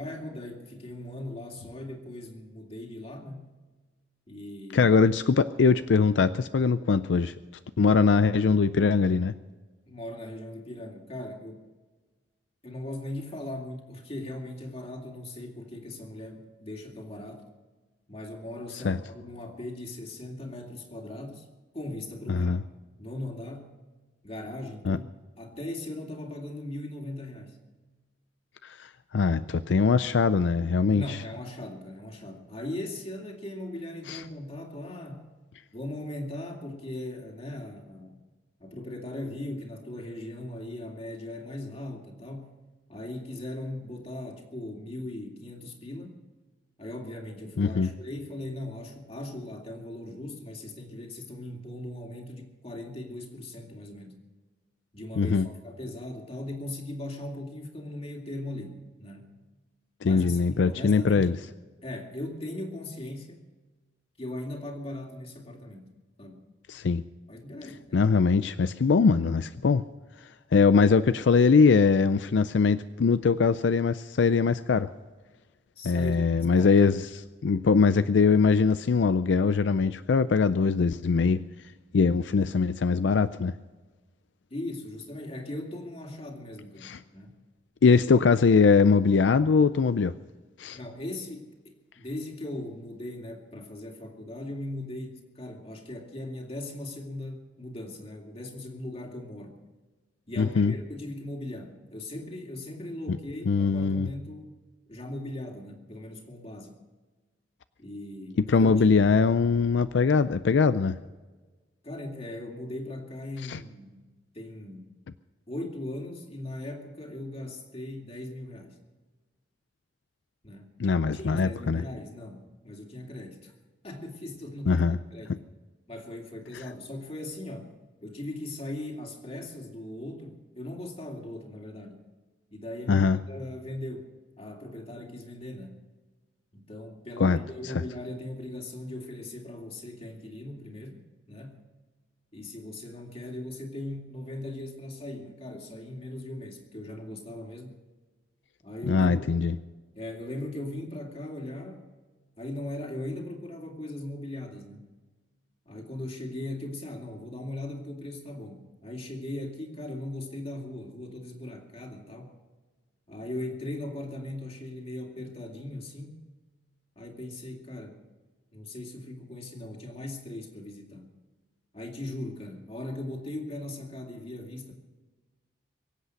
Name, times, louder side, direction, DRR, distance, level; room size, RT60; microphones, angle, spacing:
voice 1, 0.0-3.5 4.3-4.9 9.9-11.7 12.6-17.4 18.1-21.5 21.7-22.6 23.0-23.7 24.2-25.0 25.4-27.6 30.9-35.3 35.7-38.2 38.6-42.6 42.9-46.2 46.8-54.2 54.9-59.3 60.0-61.3 61.8-63.4 64.2-65.9 66.2-66.4 67.3-68.1 75.8-76.8 84.5-87.4 87.9-88.0 90.7-99.6 100.3-104.5 104.9-106.8 107.8-108.9 111.8-114.0 114.3-114.8 115.5-118.8 120.4-120.7 121.0-123.5 123.8-124.8 125.1-125.4 125.9-127.8 128.0-132.0 132.5-134.1 134.4-135.8 136.5-141.6 142.3-147.8 148.6-149.3 149.9-151.8 152.4-154.9 155.6-162.4 163.1-166.2 167.0-168.0 168.5-171.1 171.7-174.7, left 1 dB, 35° left, 2 dB, 2.4 m, -39 dB
voice 2, 4.7-7.3 7.8-9.3 18.8-19.0 22.3-22.6 24.9-25.0 28.6-31.0 34.1-34.2 47.6-47.9 55.2-55.5 60.0-61.4 66.7-67.0 67.9-69.8 70.5-74.9 75.8-77.0 77.4-81.4 81.9-83.5 86.8-87.0 87.8-90.1 90.6-90.8 100.4-100.7 103.1-103.2 103.5-104.1 108.5-111.0 113.5-113.6 120.8-121.8 124.7-125.0 132.9-133.2 137.2-137.4 137.6-137.8 148.9-149.6, left 5 dB, 80° left, 12 dB, 0.4 m, -22 dB
23.5 x 8.2 x 6.5 m, 1.3 s
head